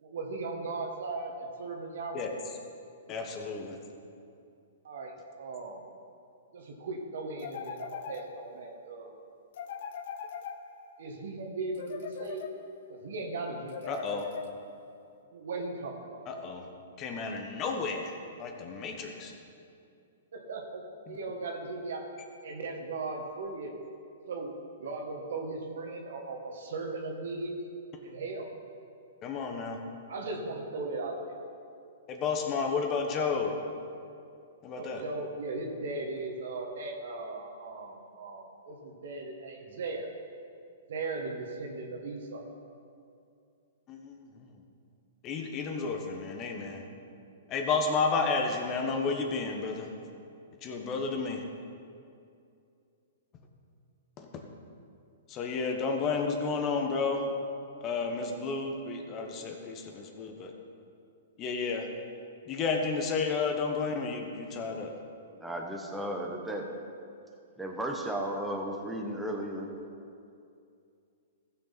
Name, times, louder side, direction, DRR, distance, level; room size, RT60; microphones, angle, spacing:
voice 1, 0.0-2.3 4.8-5.8 6.5-9.1 11.0-12.5 12.9-14.1 15.3-16.2 20.3-22.0 22.4-23.7 24.3-24.5 24.8-27.6 28.0-28.5 30.1-31.3 34.7-40.1 40.9-42.5, right 3 dB, 70° right, 2 dB, 1.8 m, -38 dB
voice 2, 3.1-3.8 13.9-14.3 16.3-16.7 17.0-19.3 29.2-29.8 32.1-33.5 34.6-35.0 43.9-44.4 45.2-46.8 47.5-49.9 50.6-51.4 54.2-54.4 55.3-57.2 57.8-60.5 61.4-61.9 62.5-64.9, left 4 dB, 30° left, 3 dB, 1.3 m, -32 dB
sound 1, 7.4-8.7 9.5-11.1 11.7-12.9 13.7-14.9, left 7 dB, 60° left, 0.7 m, -41 dB
voice 3, 65.4-66.7 67.6-69.7, right 1 dB, 5° right, 0 dB, 1.0 m, -34 dB
14.5 x 6.7 x 4.3 m, 2.5 s
hypercardioid pair, 130°, 0 cm